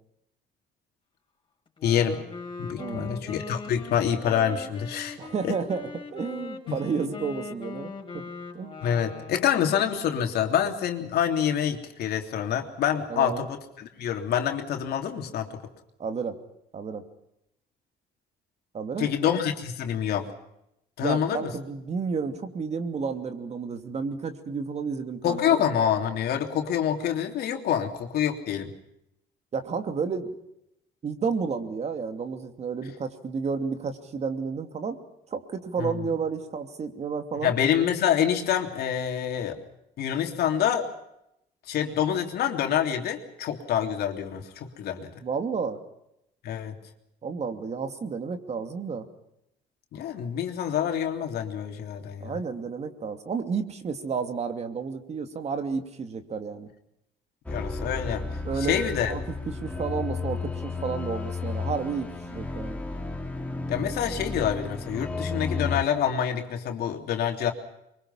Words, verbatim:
Yerim büyük ihtimalle çünkü çok büyük ihtimal iyi para vermişimdir. Bana yazık olmasın diye mi? Evet. E kanka sana bir soru mesela. Ben senin aynı yemeğe gittik bir restorana. Ben Tamam. ahtapot istedim yiyorum. Benden bir tadım alır mısın ahtapot? Alırım. Alırım. Alırım. Peki domuz eti istedim yiyorum. Tadım Ya alır kanka mısın? bi- bilmiyorum, çok midemi bulandırdı domatesi. Ben birkaç video falan izledim Koku kanka. yok ama o an hani öyle kokuyor mokuyor dedi de yok o an. Koku yok diyelim. Ya kanka böyle midem bulandı ya. Yani domuz etini öyle birkaç video gördüm, birkaç kişiden dinledim falan. Çok kötü falan Hmm. diyorlar, hiç tavsiye etmiyorlar Ya falan. benim mesela eniştem eee, Yunanistan'da şey domuz etinden döner yedi. Çok daha güzel diyor mesela. Çok güzel dedi. Vallahi Evet. Allah Allah, ya aslında denemek lazım da. Yani bir insan zarar görmez bence böyle şeylerden ya. Aynen, denemek lazım. Ama iyi pişmesi lazım harbi yani. Domuz eti yiyorsam harbi iyi pişirecekler yani. Yarısı öyle. Böyle Şey bir de hafif pişmiş falan olmasın, orta pişmiş falan da olmasın yani. Harbi iyi pişecek yani. ya mesela şey diyorlar bir de mesela yurt dışındaki dönerler Almanya'daki mesela bu dönerciler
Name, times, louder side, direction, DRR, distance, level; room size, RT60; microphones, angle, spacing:
Wind instrument woodwind instrument, 1.7-9.6, left 4 dB, 30° left, 5.1 m, -40 dB
voice 1, 1.8-2.2 2.6-5.2 5.4-5.5 8.8-15.6 19.0-20.3 21.0-21.5 25.2-28.7 35.8-36.1 37.4-39.6 40.0-40.9 41.7-45.2 46.4-46.7 49.9-52.4 57.5-58.2 58.6-59.2 63.7-67.5, left 9 dB, 70° left, 4 dB, 3.3 m, -26 dB
voice 2, 2.8-3.3 5.2-8.2 8.5-8.8 13.1-13.4 16.0-16.4 16.7-17.0 18.7-19.4 21.0-25.6 29.5-30.3 31.0-35.0 35.3-37.5 45.2-45.8 47.2-49.1 52.2-56.7 58.4-59.2 59.6-62.8, right 5 dB, 40° right, 7 dB, 2.8 m, -31 dB
sound 1, 57.5-65.8, left 3 dB, 10° left, 3.3 m, -33 dB
24.0 x 24.0 x 5.7 m, 0.81 s
cardioid pair, 110°, 17 cm